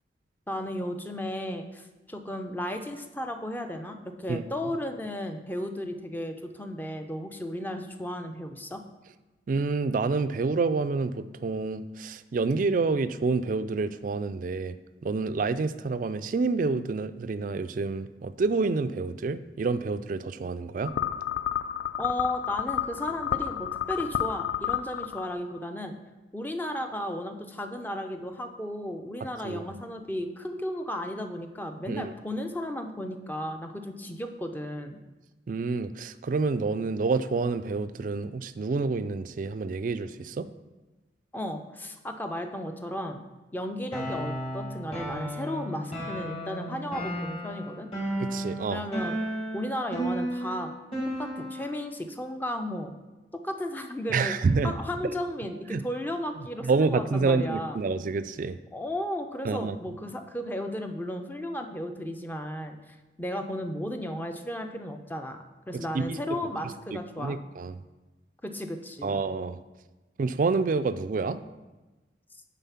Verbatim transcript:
나는 요즘에 조금 라이징 스타라고 해야 되나? 이렇게 음, 떠오르는 배우들이 되게 좋던데, 너 혹시 우리나라에서 좋아하는 배우 있어? 음, 나는 배우라고 하면은 보통 연기력이 좋은 배우들을 좋아하는데, 너는 라이징 스타라고 하면 신인 배우들이나 요즘 어, 뜨고 있는 배우들, 이런 배우들을 더 좋아하는 거야? 어, 나는 그 사람들이 뭐 특별히 좋아, 이런 점이 좋아라기보다는 우리나라가 워낙 또 작은 나라기도 하고, 우리나라 영화 맞지? 산업이 큰 규모가 아니다 보니까 맨날 음, 보는 사람만 보니까 나 그게 좀 지겹거든. 음, 그러면 너는 너가 좋아하는 배우들은 혹시 누구누구 있는지 한번 얘기해 줄 수 있어? 어, 아까 말했던 것처럼 연기력이 어떻든 간에 나는 새로운 마스크는 일단은 환영하고 보는 편이거든. 그치, 어. 왜냐하면 우리나라 영화는 다 똑같아. 최민식, 송강호, 똑같은 사람들을 황, 황정민 이렇게 돌려막기로 너무 쓰는 것 같은 같단 사람들이 있구나, 말이야. 그치, 그치. 어, 어, 그래서 어. 뭐 그, 그 배우들은 물론 훌륭한 배우들이지만 내가 보는 모든 영화에 출연할 필요는 없잖아. 그래서 그치, 나는 이미지도 새로운 바뀔 수도 마스크가 있고 좋아. 하니까. 그치, 그치. 어, 그럼 좋아하는 배우가 누구야?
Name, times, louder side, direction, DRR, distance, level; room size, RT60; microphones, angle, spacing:
voice 1, 0.5-8.8 22.0-26.0 26.3-35.0 41.3-43.2 43.5-47.9 48.7-49.2 49.5-50.7 51.2-52.9 53.3-54.3 54.6-57.8 58.7-67.4 68.4-69.2, left 1 dB, 10° left, 6 dB, 0.5 m, -34 dB
voice 2, 9.5-14.7 15.0-20.9 29.4-29.6 31.9-32.1 35.5-40.5 48.2-48.8 54.1-54.7 55.7-55.8 56.6-58.6 59.4-59.8 65.7-66.2 66.9-67.7 69.0-69.6 70.2-71.4, right 4 dB, 45° right, 12 dB, 0.3 m, -28 dB
sound 1, 20.8-25.6, left 10 dB, 80° left, 0.4 m, -31 dB
sound 2, 43.9-51.8, right 1 dB, 30° left, 2.0 m, -34 dB
9.1 x 4.1 x 5.7 m, 1.1 s
head